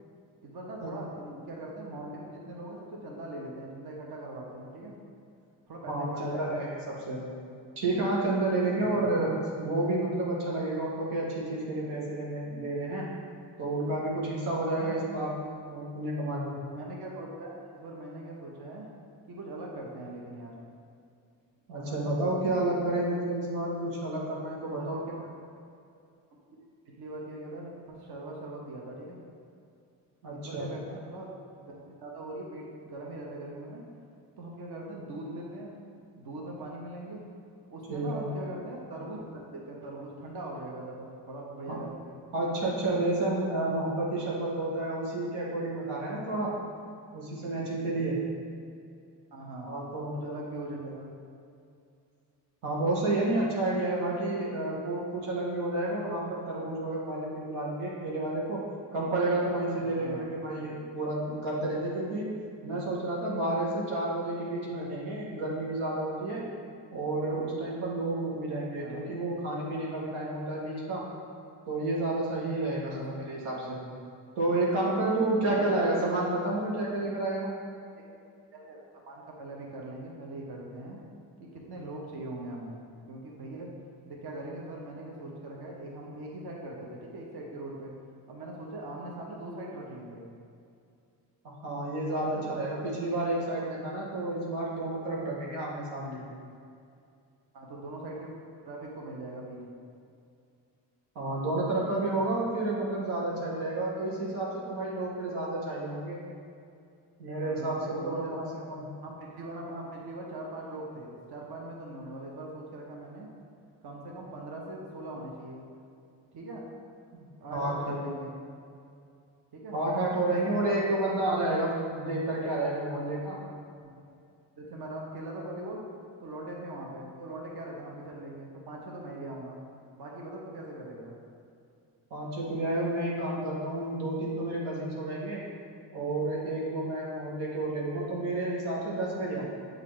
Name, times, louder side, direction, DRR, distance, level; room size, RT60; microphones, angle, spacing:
voice 1, 0.4-5.0 5.7-6.6 8.7-9.2 14.7-15.0 16.7-18.9 19.3-20.6 21.7-22.0 24.8-25.0 26.9-29.2 30.3-31.3 31.6-33.8 34.4-35.7 36.2-37.2 37.7-42.2 47.8-48.2 49.3-49.8 50.1-51.1 59.8-60.3 68.8-69.0 72.9-73.2 75.4-75.7 78.5-81.0 81.4-82.8 83.1-83.7 84.1-87.9 88.3-90.2 92.2-92.6 97.5-98.3 98.6-99.7 107.4-108.5 109.0-113.3 113.8-115.6 116.3-116.6 117.4-118.3 119.5-119.8 120.3-121.0 122.9-123.1 123.5-124.0 124.6-125.8 126.2-129.6 130.0-131.1, right 1 dB, 50° right, -2 dB, 0.9 m, -41 dB
voice 2, 5.9-7.2 7.8-13.1 13.6-16.6 21.7-25.0 30.2-30.7 37.9-38.3 41.7-41.8 42.3-46.6 47.1-48.2 49.7-50.2 52.6-58.6 58.9-62.4 62.6-66.4 66.9-71.1 71.7-73.8 74.4-77.5 91.6-96.2 101.1-106.2 107.2-108.8 117.5-118.0 119.7-123.4 132.1-135.4 135.9-139.5, right 2 dB, 80° right, -4 dB, 1.0 m, -30 dB
6.7 x 2.5 x 3.1 m, 2.4 s
supercardioid pair, 45°, 49 cm